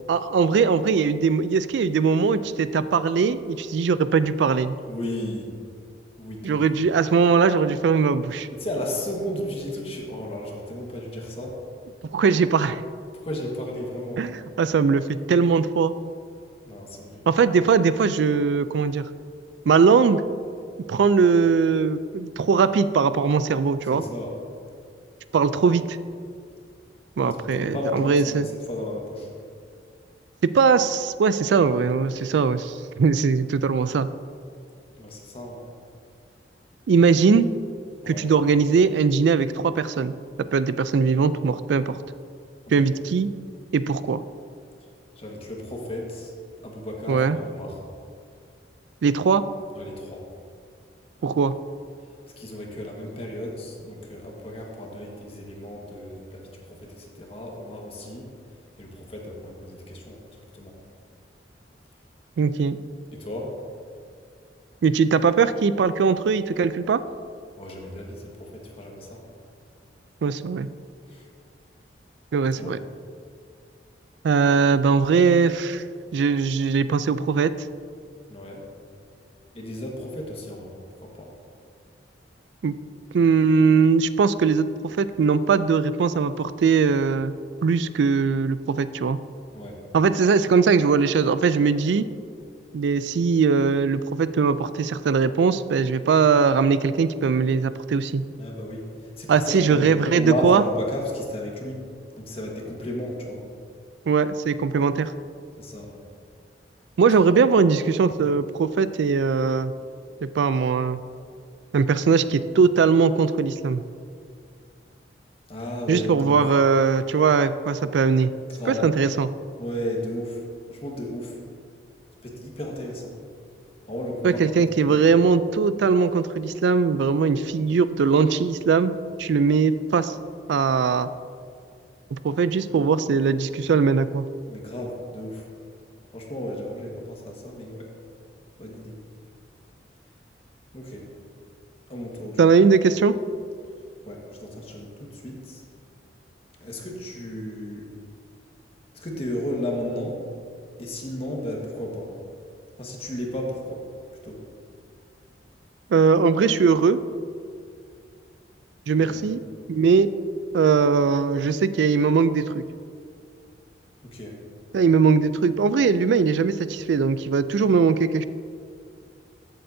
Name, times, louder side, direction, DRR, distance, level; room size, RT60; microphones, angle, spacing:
voice 1, 0.1-4.8 6.4-8.5 12.1-12.8 14.2-15.0 15.3-15.9 17.3-19.1 19.7-20.2 20.9-24.0 25.3-26.0 27.2-28.5 30.4-34.1 36.9-37.5 38.1-40.1 40.5-42.0 42.7-43.3 43.7-44.2 47.1-47.4 49.0-49.4 51.2-51.5 62.4-62.8 64.8-67.0 70.2-70.7 72.3-72.8 74.2-75.8 76.1-77.5 82.6-82.7 83.1-84.7 85.0-87.3 87.6-89.2 89.9-92.1 92.7-98.2 99.3-100.6 104.1-105.1 107.0-109.7 110.3-111.0 111.7-113.8 115.9-118.3 118.7-119.3 124.2-128.9 129.2-130.1 130.5-131.1 132.1-134.2 142.4-143.2 155.9-157.0 158.9-159.4 159.7-160.1 160.5-162.6 164.7-168.2, right 5 dB, 75° right, 14 dB, 0.3 m, -20 dB
voice 2, 4.9-5.5 6.2-6.6 8.5-11.6 13.1-14.2 16.6-17.2 23.8-24.3 27.2-29.3 35.0-35.6 38.0-38.3 42.8-42.9 45.2-46.3 46.6-47.8 49.7-50.2 52.4-58.2 58.8-60.2 60.5-60.7 63.1-63.5 67.6-69.2 71.1-71.2 72.6-72.7 78.3-78.6 79.5-80.8 81.0-81.3 89.5-89.8 98.4-98.8 99.2-101.8 102.2-103.4 105.6-105.9 115.5-116.4 118.5-118.9 119.6-120.4 120.7-121.4 122.2-123.1 123.9-125.0 134.5-135.4 136.1-137.9 138.6-139.0 140.7-141.1 141.9-142.6 144.0-145.6 146.6-147.8 148.9-150.2 150.8-152.1 152.8-153.8 154.2-154.4 159.0-159.2 164.1-164.4, left 1 dB, 35° left, -1 dB, 1.5 m, -33 dB
14.5 x 7.8 x 2.7 m, 2.2 s
head